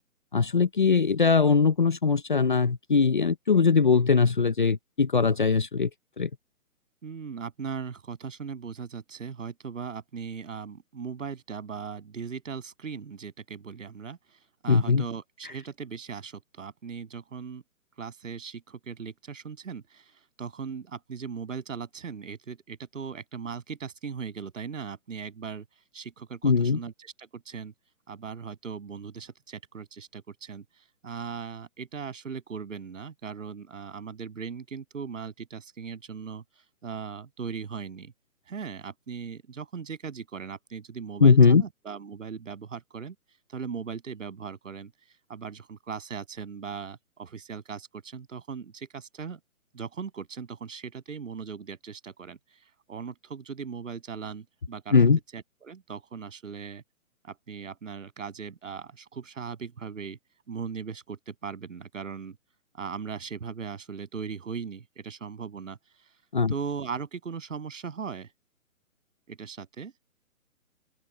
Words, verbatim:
আসলে কি এটা অন্য কোনো সমস্যা না কি? একটু যদি বলতেন আসলে যে কি করা যায় আসলে এক্ষেত্রে? হুম, আপনার কথা শুনে বোঝা যাচ্ছে হয়তোবা আপনি আ মোবাইলটা বা ডিজিটাল স্ক্রিন যেটাকে বলি আমরা, আ হুম, হুম। হয়তো সেটাতে বেশি আসক্ত। আপনি যখন ক্লাসে শিক্ষকের লেকচার শুনছেন, তখন আপনি যে মোবাইল চালাচ্ছেন এতে এটা তো একটা মাল্টিটাস্কিং হয়ে গেল, তাই না? আপনি একবার শিক্ষকের কথা হুম, শোনার চেষ্টা করছেন, আবার হয়তো বন্ধুদের সাথে চ্যাট করার চেষ্টা করছেন। আ এটা আসলে করবেন না। কারণ আ আমাদের ব্রেইন কিন্তু মাল্টিটাস্কিং এর জন্য আ তৈরি হয়নি। হ্যাঁ? আপনি যখন যে কাজই করেন, আপনি যদি হুম, মোবাইল হুম, চালান বা মোবাইল ব্যবহার করেন, তাহলে মোবাইলটাই ব্যবহার করেন। আবার যখন ক্লাসে আছেন বা অফিসিয়াল কাজ করছেন, তখন যে কাজটা যখন করছেন, তখন সেটাতেই মনোযোগ দেওয়ার চেষ্টা করেন। অনর্থক যদি মোবাইল চালান বা কারো হুম। সাথে চ্যাট করেন, তখন আসলে আপনি আপনার কাজে আ খুব স্বাভাবিকভাবেই মনোনিবেশ করতে পারবেন না। কারণ আ আমরা সেভাবে আসলে তৈরি হইনি। এটা সম্ভবও না। আ তো আরো কি কোনো সমস্যা হয় এটার সাথে?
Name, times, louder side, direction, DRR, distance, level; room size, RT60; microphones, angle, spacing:
voice 1, 0.3-5.9 6.2-6.3 14.7-15.0 26.4-26.8 41.2-41.6 54.9-55.2 66.3-66.5, left 5 dB, 35° left, 0.7 m, -21 dB
voice 2, 7.0-17.6 18.0-25.7 25.9-27.7 28.1-36.4 36.8-38.1 38.5-43.2 43.5-44.9 45.3-49.4 49.7-52.4 52.9-55.0 55.3-56.8 57.2-60.2 60.5-62.4 62.7-65.8 66.5-68.3 69.3-69.9, right 6 dB, 60° right, 7.4 m, -38 dB
open air
hypercardioid pair, 170°, 43 cm